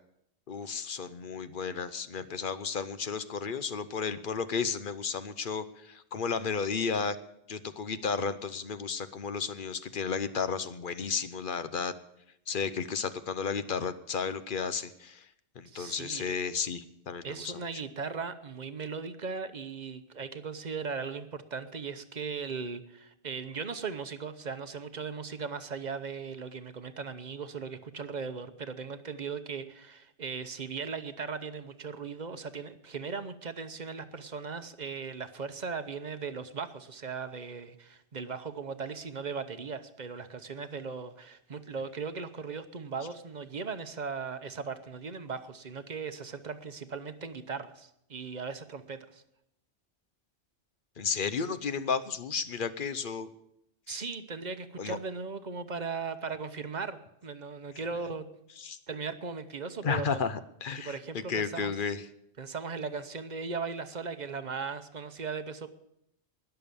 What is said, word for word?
Uf, son muy buenas. Me empezó a gustar mucho los corridos, solo por el, por lo que dices, me gusta mucho como la melodía. Yo toco guitarra, entonces me gustan como los sonidos que tiene la guitarra, son buenísimos, la verdad. Se ve que el que está tocando la guitarra sabe lo que hace. Entonces, Sí, eh, sí, también me es gusta una mucho. guitarra muy melódica y hay que considerar algo importante y es que el, eh, yo no soy músico, o sea, no sé mucho de música más allá de lo que me comentan amigos o lo que escucho alrededor, pero tengo entendido que eh, si bien la guitarra tiene mucho ruido, o sea, tiene, genera mucha tensión en las personas, eh, la fuerza viene de los bajos, o sea, de, del bajo como tal y si no de baterías, pero las canciones de los mu- lo- creo que los corridos tumbados no llevan esa, esa parte, no tienen bajos, sino que se centran principalmente en guitarras y a veces trompetas. ¿En serio no tienen bajos? Ush, mira que eso. Sí, tendría que escuchar No. de nuevo como para, para confirmar. No, no quiero terminar como mentiroso, pero si por ejemplo Ok, ok, pensamos, ok. pensamos en la canción de Ella Baila Sola, que es la más conocida de Peso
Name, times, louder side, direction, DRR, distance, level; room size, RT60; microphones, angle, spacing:
voice 1, 0.5-7.2 7.5-11.9 12.5-15.3 15.6-17.6 51.0-53.3 53.9-54.0 54.8-55.0 58.6-58.8 59.8-61.0 61.3-62.0, left 5 dB, 50° left, 12 dB, 0.8 m, -33 dB
voice 2, 15.6-16.4 17.2-49.2 53.9-58.3 58.9-60.2 60.8-61.8 62.4-65.7, right 5 dB, 45° right, 10 dB, 0.9 m, -38 dB
20.0 x 6.9 x 7.0 m, 0.78 s
omnidirectional pair, 1.2 m